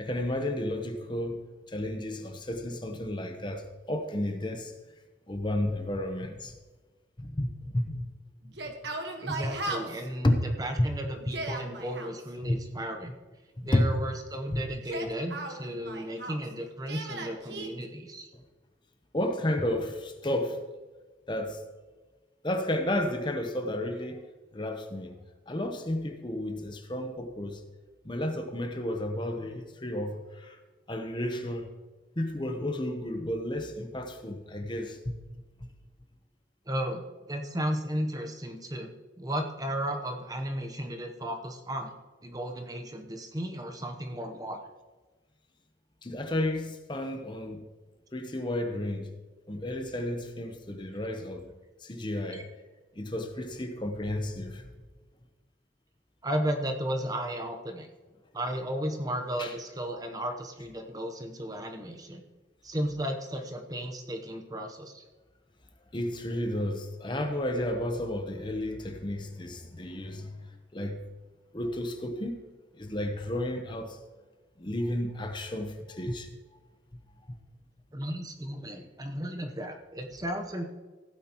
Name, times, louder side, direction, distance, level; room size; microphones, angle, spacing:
voice 1, 0.0-1.4 1.7-4.7 5.3-6.5 7.2-8.1 10.2-10.3 10.8-10.9 11.5-11.6 12.4-12.6 13.7-14.0 14.5-14.6 19.1-20.6 21.3-21.6 22.4-24.3 24.5-25.1 25.5-27.6 28.0-30.6 30.9-31.7 32.2-35.2 35.6-35.7 46.0-47.6 48.1-49.1 49.5-51.5 51.8-52.4 53.0-54.6 59.4-59.5 65.9-70.4 70.7-71.0 71.5-72.4 72.8-74.0 74.6-76.3 77.3-77.4, left 1 dB, 25° left, 0.9 m, -32 dB
Yell, 8.5-10.1 11.1-12.1 14.7-16.5 16.9-17.7, right 2 dB, 65° right, 1.4 m, -37 dB
voice 2, 9.2-13.1 13.6-18.3 36.7-41.9 42.2-44.6 52.3-52.4 56.2-57.9 58.3-62.2 62.6-65.0 77.9-80.7, equal, 20° right, 0.9 m, -34 dB
16.0 x 9.1 x 3.0 m
head